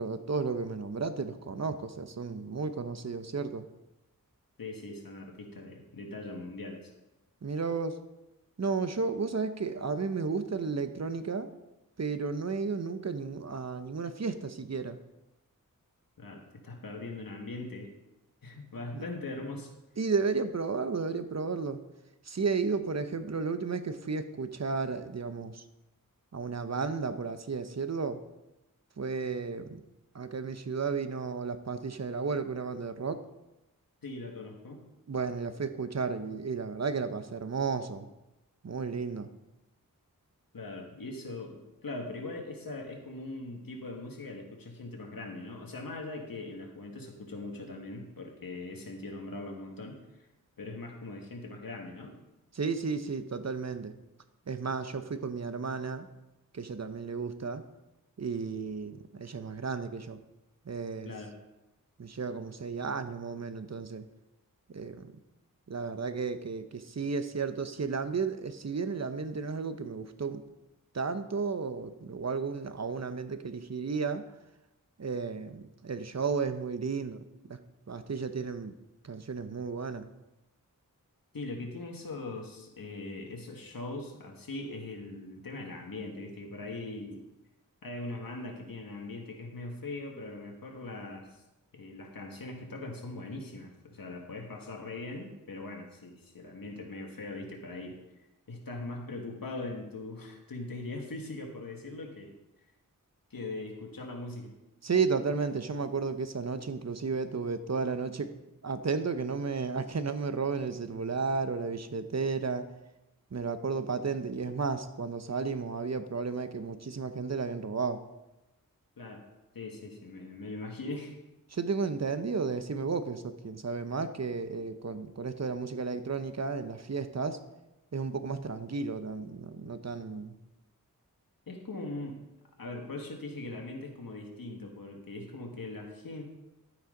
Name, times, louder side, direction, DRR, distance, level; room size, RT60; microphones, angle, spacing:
voice 1, 0.0-3.6 7.4-8.0 8.6-11.5 12.0-15.0 18.9-19.0 20.0-21.8 22.3-25.6 26.3-28.2 29.0-29.8 30.1-33.2 35.1-38.1 38.6-39.3 52.5-53.9 54.5-56.1 56.5-57.6 58.2-60.2 60.7-61.1 62.0-64.1 64.7-65.1 65.7-70.4 70.9-74.2 75.0-77.2 77.5-77.6 77.9-78.7 79.0-80.1 104.8-108.3 108.6-112.7 113.3-118.0 121.5-127.4 127.9-130.4, right 5 dB, 50° right, 10 dB, 0.8 m, -33 dB
voice 2, 4.6-6.9 16.2-17.9 18.4-19.7 34.0-34.8 40.5-50.3 50.6-52.2 61.1-61.3 81.3-87.2 87.8-91.4 91.7-98.0 98.5-102.3 103.3-104.5 119.0-119.2 119.5-121.2 131.5-132.2 132.6-136.2, left 2 dB, 80° left, 2 dB, 1.8 m, -41 dB
11.5 x 9.5 x 3.8 m, 0.97 s
wide cardioid pair, 70°, 34 cm